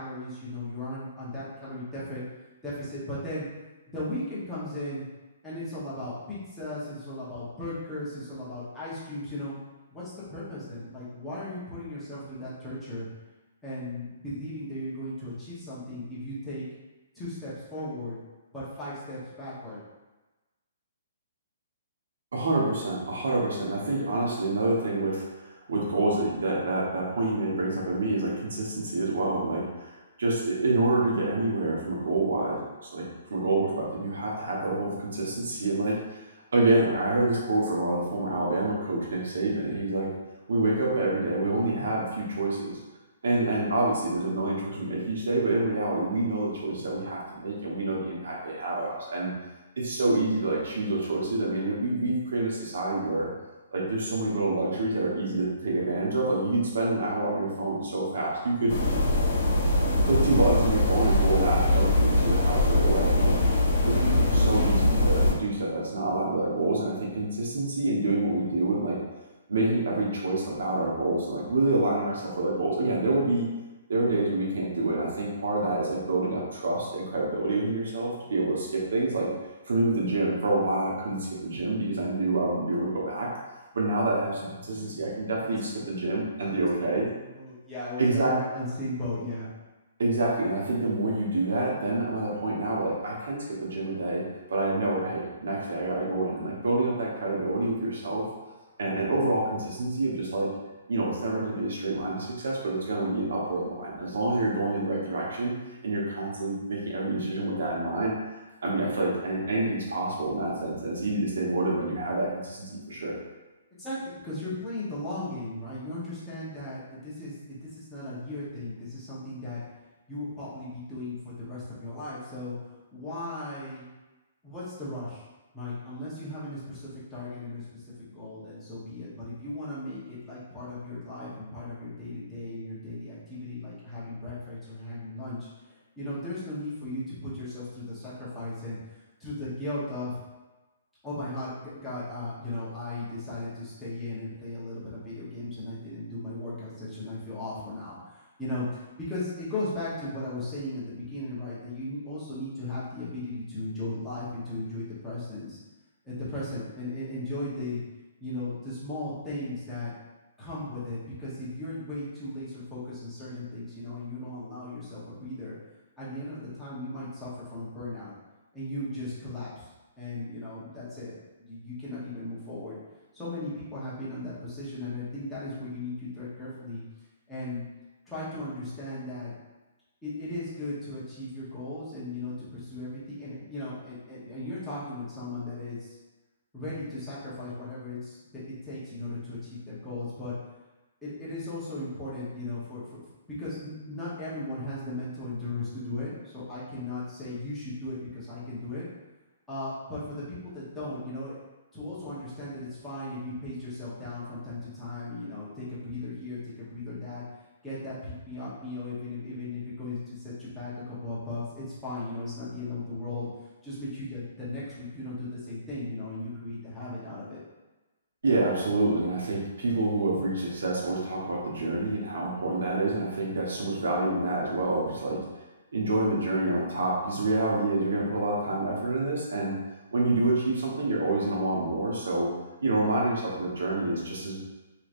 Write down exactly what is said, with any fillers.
calories, you know, you're on, on that calorie deficit, deficit. But then the weekend comes in and it's all about pizzas, it's all about burgers, it's all about ice creams, you know. What's the purpose then? Like, why are you putting yourself through that torture and believing that you're going to achieve something if you take two steps forward but five steps backward? A hundred percent, a hundred percent. I think honestly another thing with with goals that, that that that point you made brings up at me is like consistency as well. Like just in order to get anywhere from a goal wise, like from a goal perspective, you have to have that level of consistency. And like again, I heard this quote from a former Alabama coach, Nick Saban, and he's like, we wake up every day, we only have a few choices. And and obviously there's a million choices we make each day, but in reality we know the choices that we have to make and we know the impact they have on us. And it's so easy to like choose those choices. I mean, we, we've created a society where like there's so many little luxuries that are easy to take advantage of. Like you can spend an hour on your phone so fast. You could put two bucks on your phone and pull that out to the house or away. It's so easy to do stuff that's not aligned with our goals. And I think consistency in doing what we do and like making every choice about our goals, so like really aligning ourselves with our goals. Again, there will be there are days when we can't do it. And I think part of that is like building up trust and credibility in yourself to be able to skip things. Like for me with the gym, for a while I couldn't skip the gym because I knew I would be able to go back. But now that I have some consistency, I can definitely skip the gym and be okay. Yeah, exactly. And same boat, yeah. Exactly, and I think the more you do that, then I'm at a point now where like I can skip the gym a day, but I know, hey, next day I gotta go in. Like building up that credibility with yourself and an overall consistency of just like, you know, it's never gonna be a straight line of success, but it's gonna be an upward line. As long as you're going in the right direction and you're constantly making every decision with that in mind, I mean, I feel like anything's possible in that sense. It's easy to stay motivated when you have that consistency for sure. Exactly, because you're playing the long game, right? You understand that this is this is not a year thing. This is something that you will probably be doing for the rest of your life. So why? What's the rush, right? Unless you have a specific target and a specific goal, then so be it. But if you want to make it like part of your life and part of your day to day, your daily activity, like having breakfast or having lunch, you know, there's no need for you to put yourself through the sacrifice and through the guilt of, oh my God, God, uh, you know, I decided to stay in and play a little bit of video games and I didn't do my workout session. I feel awful now, you know, because it goes back to what I was saying at the beginning, right? That you also need to have the ability to enjoy life and to enjoy the presence and the present and, and enjoy the, you know, the small things that come with it. Because if you're way too laser focused on certain things, you know, and you don't allow yourself a breather, at the end of the time, you might suffer from burnout and you just collapse. And you know, that's it. You, you cannot even move forward. So many people have been in that position, and I think that is where you need to tread carefully and try to understand that it, it is good to achieve your goals and you know to pursue everything. And you know, and, and, and you're talking with someone that is ready to sacrifice whatever it's that it takes in order to achieve their goals. But it, it is also important, you know, for, for because not everyone has the mental endurance to do it. So I cannot say you should do it because I can do it. Uh, but for the people that don't, you know, to also understand that it's fine if you pace yourself down from time to time, you know, take a breather here, take a breather that, get that pick me up meal, even if, even if it goes to set you back a couple of bucks, it's fine, you know, it's not the end of the world. Just make sure that the next week you don't do the same thing, you know, and you create the habit out of it. Yeah, absolutely. And I think people who have reached success always talk about the journey and how important that is. And I think that's so much value in that as well. Just like enjoy the journey on top. Because the reality is you're going to put a lot of time and effort into this. And when you do achieve something, you're always going to want more. So, you know, reminding yourself of the journey is just as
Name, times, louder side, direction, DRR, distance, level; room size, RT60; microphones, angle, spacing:
voice 1, 0.0-2.2 2.6-3.5 3.9-5.0 5.4-9.6 9.9-13.1 13.6-16.6 17.1-18.2 18.5-19.8 84.4-85.0 85.3-85.9 86.4-89.5 113.8-119.6 120.1-122.6 122.9-123.9 124.4-125.2 125.5-138.8 139.2-140.1 141.0-155.6 156.0-157.8 158.2-159.9 160.4-165.6 166.0-168.1 168.5-169.7 170.0-172.8 173.1-176.8 177.3-177.6 178.1-179.3 180.0-186.0 186.5-190.4 191.0-198.9 199.5-201.4 201.7-207.2 207.6-213.3 213.6-217.4, left 2 dB, 5° left, -11 dB, 1.0 m, -36 dB
voice 2, 22.3-29.9 30.2-33.0 33.3-36.0 36.5-40.1 40.5-42.8 43.2-49.3 49.8-53.3 53.7-58.7 60.0-63.3 63.8-69.0 69.5-73.5 73.9-79.3 79.7-83.3 83.7-87.1 88.0-88.3 90.0-94.2 94.5-98.2 98.8-100.5 100.9-105.5 105.8-108.2 108.6-113.2 218.2-225.2 225.7-229.6 229.9-232.3 232.6-234.4, right 2 dB, 80° right, -3 dB, 1.0 m, -27 dB
sound 1, 58.7-65.3, left 1 dB, 45° left, 0.9 m, -22 dB
3.1 x 3.0 x 2.5 m, 1.1 s
hypercardioid pair, 160°, 0 cm